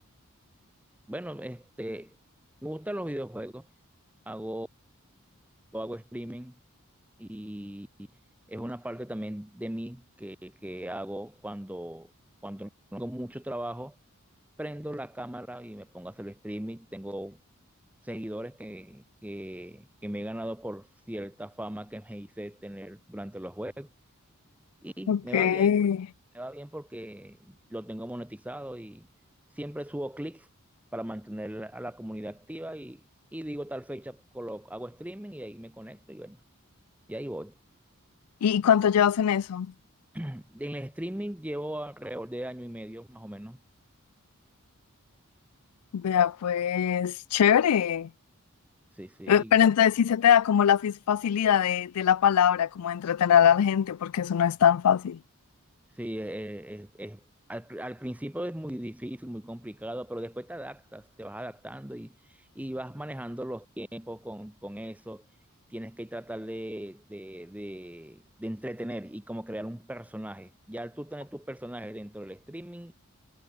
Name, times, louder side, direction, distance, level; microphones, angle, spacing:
voice 1, 1.1-2.2 2.6-3.7 4.3-4.7 5.7-6.6 7.2-8.1 8.5-12.1 12.4-14.0 14.6-17.4 18.0-23.9 24.8-25.7 26.3-29.1 29.6-30.5 30.9-33.0 33.3-36.4 37.1-37.5 40.1-43.6 49.0-49.7 56.0-57.2 57.5-65.2 65.7-72.9, right 1 dB, 5° right, 0.8 m, -38 dB
voice 2, 25.1-26.1 38.4-39.7 45.9-48.1 49.3-55.2, left 9 dB, 90° left, 0.4 m, -22 dB
head